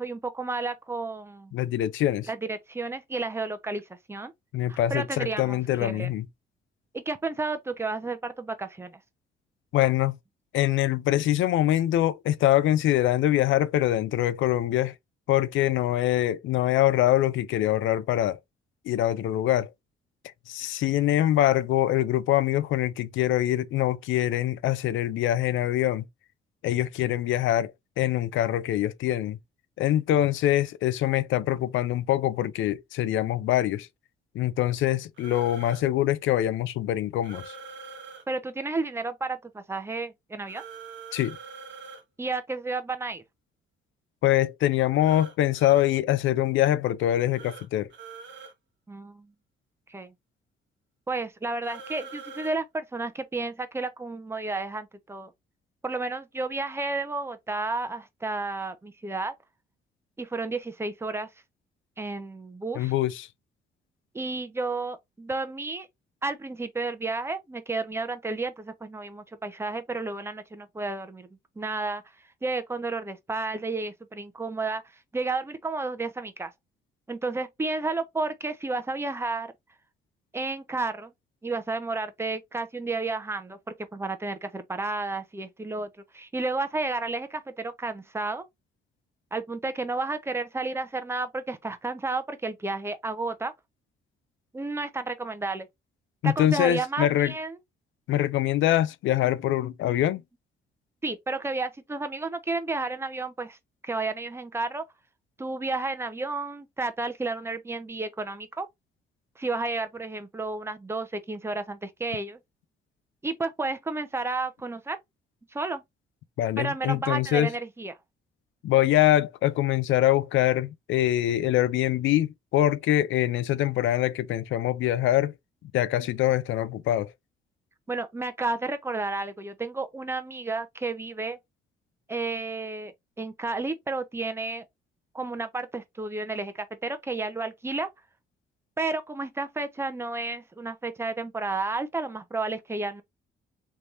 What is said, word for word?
soy un poco mala con Las direcciones. las direcciones y la geolocalización, Me pasa pero tendríamos exactamente lo que ver. mismo. ¿Y qué has pensado tú que vas a hacer para tus vacaciones? Bueno, en el preciso momento estaba considerando viajar, pero dentro de Colombia, porque no he, no he ahorrado lo que quería ahorrar para ir a otro lugar. Sin embargo, el grupo de amigos con el que quiero ir no quieren hacer el viaje en avión. Ellos quieren viajar en un carro que ellos tienen. Entonces, eso me está preocupando un poco porque seríamos varios. Entonces, lo más seguro es que vayamos súper incómodos. ¿Pero tú tienes el dinero para tu pasaje en avión? Sí. ¿Y a qué ciudad van a ir? Pues teníamos pensado ir a hacer un viaje por todo el eje cafetero. Mm, ok. Pues la verdad es que yo sí soy de las personas que piensa que la comodidad es ante todo. Por lo menos yo viajé de Bogotá hasta mi ciudad y fueron dieciséis horas en bus En bus. y yo dormí al principio del viaje, me quedé dormida durante el día, entonces pues no vi mucho paisaje, pero luego en la noche no pude dormir nada, llegué con dolor de espalda, llegué súper incómoda, llegué a dormir como dos días a mi casa. Entonces piénsalo porque si vas a viajar en carro y vas a demorarte casi un día viajando, porque pues van a tener que hacer paradas y esto y lo otro, y luego vas a llegar al eje cafetero cansado, al punto de que no vas a querer salir a hacer nada porque estás cansado, porque el viaje agota, no es tan recomendable. Te aconsejaría Entonces, ¿me, más re- bien, me recomiendas viajar por avión? sí, pero que viajes, si tus amigos no quieren viajar en avión, pues que vayan ellos en carro, tú viajas en avión, trata de alquilar un Airbnb económico, si vas a llegar, por ejemplo, unas doce quince horas antes que ellos, y pues puedes comenzar a conocer solo, pero Vale. al menos vas a tener Entonces, energía. voy a, a comenzar a buscar eh, el Airbnb porque en esa temporada en la que pensamos viajar, ya casi todos están ocupados. Bueno, me acabas de recordar algo. Yo tengo una amiga que vive eh, en Cali, pero tiene como una parte estudio en el eje cafetero que ella lo alquila, pero como esta fecha no es una fecha de temporada alta, lo más probable es que ella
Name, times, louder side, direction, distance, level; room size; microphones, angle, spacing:
voice 1, 0.0-1.5 2.3-4.3 4.7-6.1 6.9-9.0 38.3-40.6 42.2-43.2 48.9-49.3 49.9-50.1 51.1-55.3 55.8-59.3 60.2-61.3 62.0-62.9 64.1-65.9 66.2-71.3 71.6-72.0 72.4-74.8 75.1-76.5 77.1-79.5 80.3-81.1 81.4-83.6 83.9-88.5 89.3-93.5 94.5-95.7 96.2-97.6 101.0-103.6 103.8-104.8 105.4-108.7 109.4-112.4 113.2-115.0 115.5-115.8 116.6-117.9 127.9-131.4 132.1-134.6 135.1-137.9 138.8-143.0, right 3 dB, 10° right, 0.6 m, -32 dB
voice 2, 1.5-2.3 4.5-6.3 9.7-10.2 10.5-14.9 15.3-18.4 18.9-19.7 20.5-26.0 26.6-27.7 28.0-29.4 29.8-33.9 34.3-37.4 41.1-41.4 44.2-47.9 62.7-63.3 96.2-97.3 98.1-100.2 116.4-117.5 118.6-125.3 125.7-127.1, left 13 dB, 75° left, 0.5 m, -24 dB
sound 1, 35.2-35.8 37.2-38.2 40.5-42.0 45.0-45.9 47.3-47.7 47.9-48.5 51.6-52.6, right 5 dB, 70° right, 1.1 m, -43 dB
3.4 x 3.0 x 2.5 m
cardioid pair, 90°, 20 cm